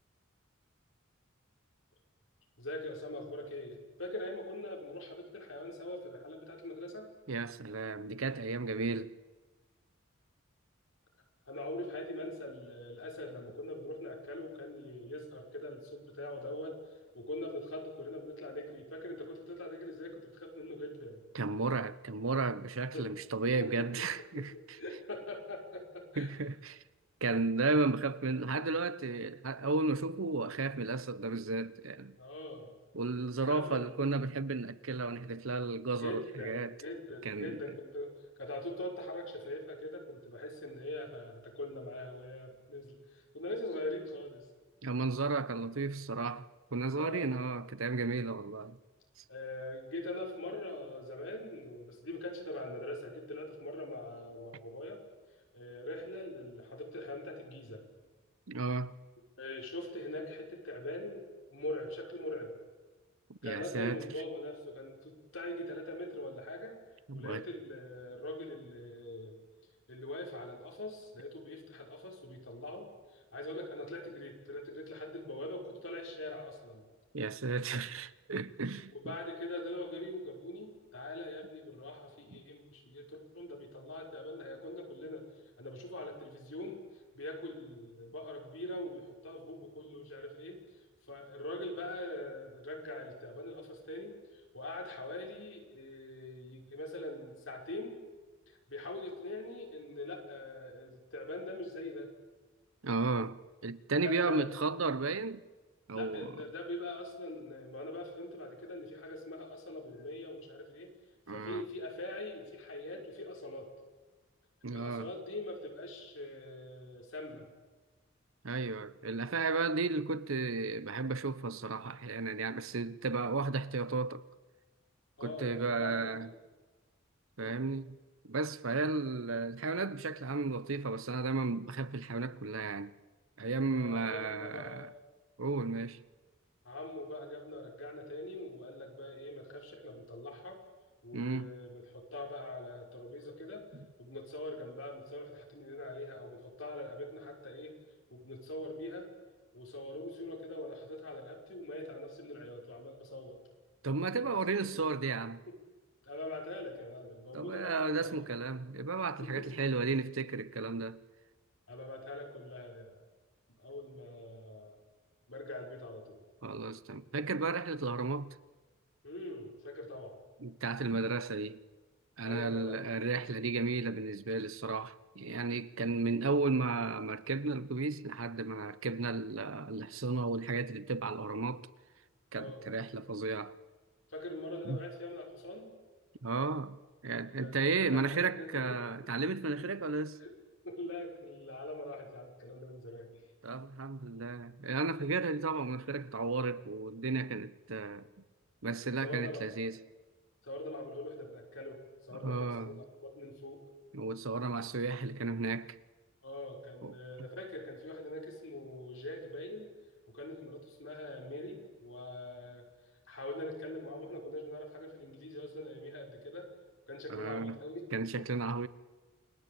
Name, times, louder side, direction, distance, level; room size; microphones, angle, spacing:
voice 1, 2.6-7.1 11.5-16.8 17.1-21.2 22.9-23.1 23.4-23.9 24.3-26.3 32.2-32.7 33.4-33.9 36.0-44.5 46.9-47.3 49.3-55.0 55.5-57.8 59.4-61.2 61.5-62.5 63.4-66.7 67.1-69.4 69.9-76.8 78.9-85.2 85.6-86.8 87.1-90.6 91.0-98.0 98.5-102.1 104.0-104.7 105.9-110.9 111.3-113.7 114.7-117.5 125.2-126.1 127.4-127.6 133.7-134.9 136.6-140.6 141.0-143.6 144.0-147.7 148.1-149.1 149.5-153.4 154.3-155.0 155.5-155.6 156.0-158.2 159.2-159.5 161.7-163.0 163.6-164.8 165.3-166.2 169.0-170.2 172.2-172.8 182.3-182.6 184.1-185.7 187.4-188.7 190.2-190.3 190.6-193.2 198.8-199.5 200.4-203.6 206.2-209.7 210.1-212.6 213.1-216.5 216.9-217.8 218.2-218.3, left 1 dB, 70° left, 6.1 m, -43 dB
voice 2, 7.3-9.1 21.3-24.8 26.2-26.8 27.2-32.2 32.9-36.7 37.2-37.6 44.8-48.8 58.5-58.9 63.3-64.0 67.1-67.5 77.1-79.1 102.8-105.4 105.9-106.4 111.3-111.6 114.6-115.1 118.4-124.2 125.2-126.3 127.4-128.0 128.2-132.9 133.4-134.9 135.4-136.0 141.1-141.5 153.8-155.4 157.3-161.0 166.4-168.3 170.4-171.6 172.2-181.6 182.3-183.5 184.6-184.8 186.2-186.8 187.0-190.2 193.4-198.0 198.6-199.8 202.2-202.8 203.9-205.8 206.8-207.0 217.1-217.6 217.9-218.7, right 3 dB, 85° right, 1.0 m, -34 dB
29.0 x 21.0 x 8.9 m
head